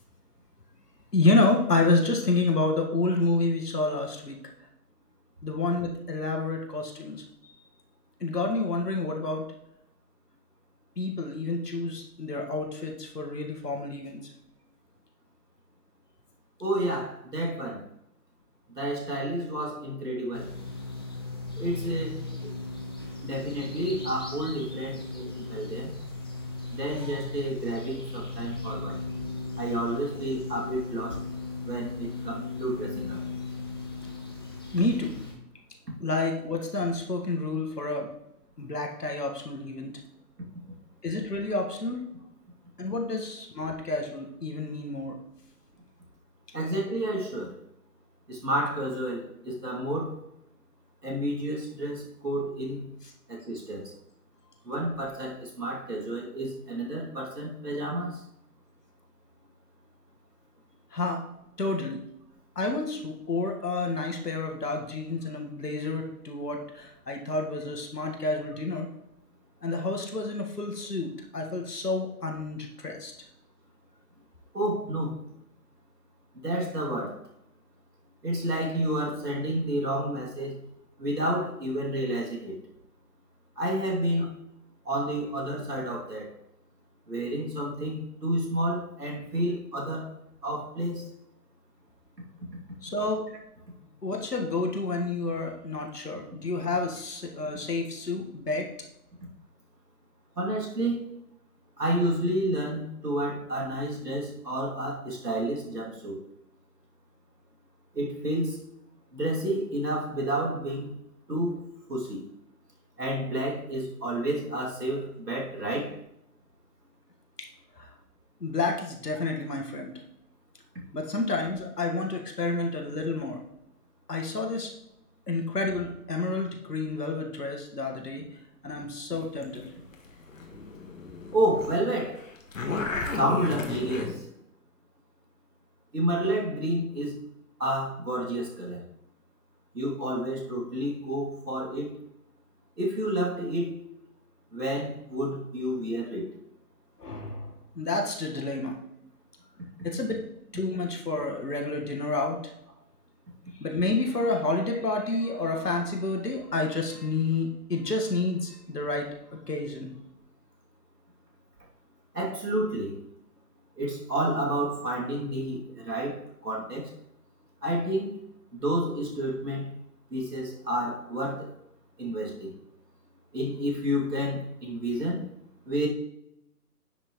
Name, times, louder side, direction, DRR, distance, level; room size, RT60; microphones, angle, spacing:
voice 1, 1.1-4.4 5.4-7.5 8.2-9.5 11.0-14.2 34.7-35.1 36.0-38.1 38.6-39.9 41.0-42.0 42.8-45.2 60.9-61.2 61.6-62.0 62.6-68.9 69.6-73.1 92.8-93.3 94.0-98.7 117.4-117.5 117.8-117.9 118.4-119.9 120.9-123.4 124.1-124.7 125.3-128.3 128.6-129.7 147.0-148.8 149.8-150.2 150.5-152.4 153.6-159.9, left 3 dB, 80° left, 2 dB, 1.9 m, -29 dB
voice 2, 16.6-17.8 18.8-20.5 21.6-22.2 22.4-22.5 23.2-25.9 26.7-29.0 29.6-31.2 31.6-33.2 46.5-47.5 48.3-50.1 51.0-52.9 53.3-53.9 54.6-58.2 74.5-75.1 76.4-77.2 78.2-80.6 81.0-82.6 83.6-84.3 84.8-86.3 87.1-90.1 90.4-91.0 100.4-101.1 101.8-106.2 107.9-108.6 109.1-111.0 111.3-111.6 111.9-112.2 113.0-115.9 131.3-132.2 133.1-134.2 135.9-137.2 137.6-138.8 139.7-141.9 142.8-143.7 144.5-146.2 162.1-162.9 163.8-166.9 167.6-168.2 168.5-169.6 170.1-171.5 172.0-172.5 173.3-175.3 175.7-175.9, right 1 dB, 85° right, -3 dB, 3.0 m, -30 dB
sound 1, 20.3-35.3, left 3 dB, 15° left, 0.6 m, -37 dB
sound 2, 129.1-131.8 132.1-134.1, left 4 dB, 55° left, 1.6 m, -34 dB
10.0 x 6.3 x 3.2 m, 0.81 s
figure-of-eight pair, 145°, 47 cm